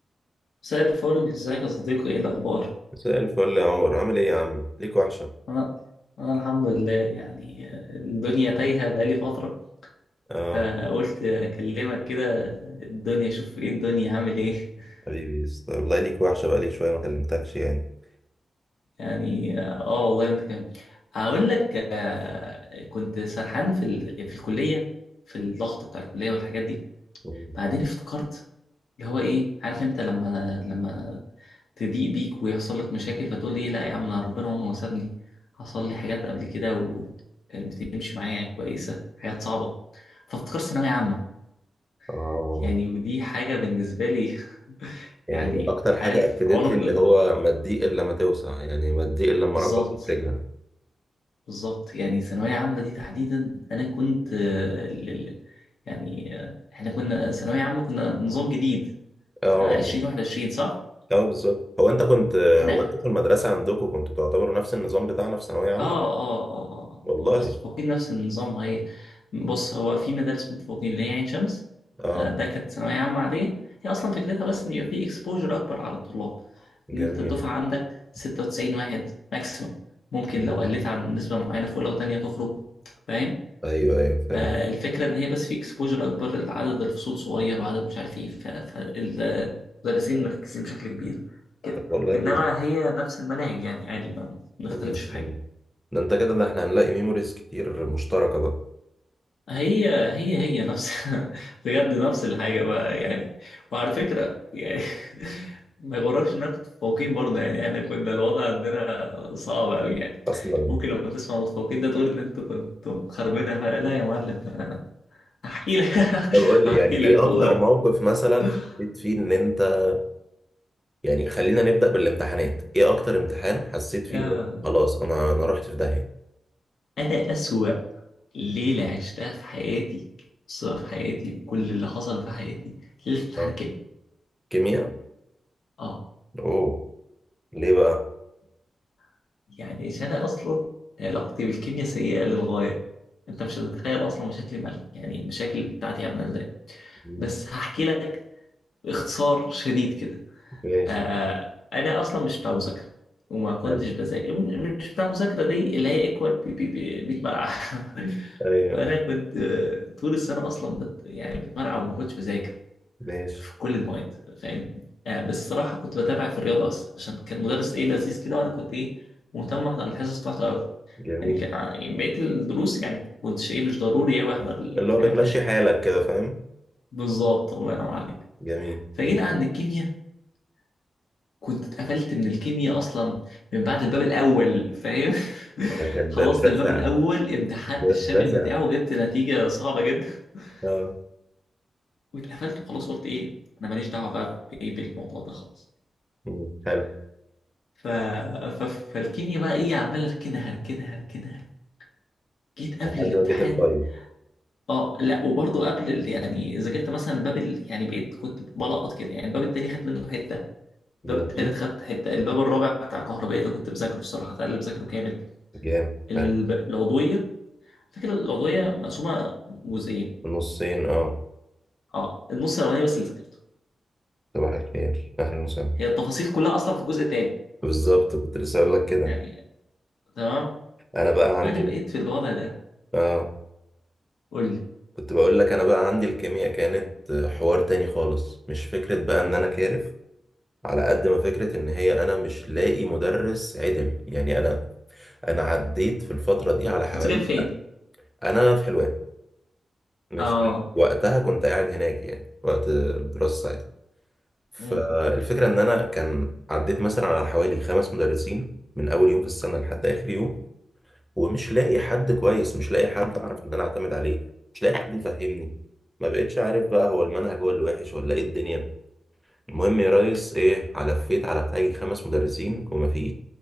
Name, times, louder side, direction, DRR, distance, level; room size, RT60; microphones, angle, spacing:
voice 1, 0.6-2.7 5.5-5.7 6.2-9.6 10.5-14.9 19.0-24.9 25.3-26.8 27.5-28.4 29.0-35.1 35.6-37.1 37.5-41.2 42.0-42.1 42.6-45.7 46.0-47.0 49.5-49.9 51.5-55.3 55.9-58.9 59.6-60.8 62.6-62.8 65.8-71.6 72.1-73.5 73.8-76.4 76.9-77.9 78.2-79.1 79.3-79.7 80.1-82.6 83.1-83.4 84.3-89.6 89.8-91.2 91.6-91.8 92.1-95.3 99.5-110.4 110.7-114.8 115.4-117.6 118.4-118.6 124.1-124.6 127.0-127.8 128.3-130.0 130.5-132.7 133.0-133.7 135.8-136.0 139.6-140.6 141.0-142.8 143.3-148.2 148.8-150.2 150.4-150.6 150.9-152.8 153.3-158.4 158.7-162.5 163.4-168.9 169.3-170.7 171.2-175.3 176.9-178.2 178.6-179.9 181.4-190.7 192.1-193.3 193.6-194.3 194.6-195.5 197.8-201.4 202.6-203.6 204.7-210.4 211.0-215.2 216.1-217.3 218.0-220.1 221.9-223.1 225.8-227.3 229.1-229.2 230.2-230.5 231.4-232.5 234.3-234.6 246.9-247.5 250.2-250.6 254.6-254.8, left 2 dB, 85° left, 1 dB, 0.5 m, -27 dB
voice 2, 3.0-5.3 10.3-10.6 15.1-17.8 27.2-27.4 42.1-42.7 45.3-50.4 59.4-59.9 61.1-65.9 67.1-67.6 72.0-72.3 76.9-77.3 80.4-80.7 83.6-84.5 91.9-92.4 94.7-95.3 95.9-98.6 110.3-110.8 116.3-118.5 118.8-120.0 121.0-126.1 133.4-133.5 134.5-134.9 136.3-136.8 137.5-138.1 147.0-147.3 150.6-150.9 153.6-153.8 158.4-158.9 163.0-163.4 171.0-171.4 174.8-176.4 178.4-179.2 185.8-186.9 187.8-188.5 190.6-190.9 196.2-196.9 203.0-203.9 211.0-211.5 215.6-216.3 220.2-221.2 224.3-225.8 227.6-229.2 230.9-231.7 232.9-233.3 235.0-239.8 240.6-244.6 245.0-247.5 248.2-249.0 250.1-253.6 254.6-260.4 261.2-264.2 264.6-265.5 266.0-268.7 269.5-273.1, equal, ahead, 4 dB, 0.5 m, -23 dB
2.2 x 2.2 x 2.6 m, 0.82 s
cardioid pair, 60°, 0 cm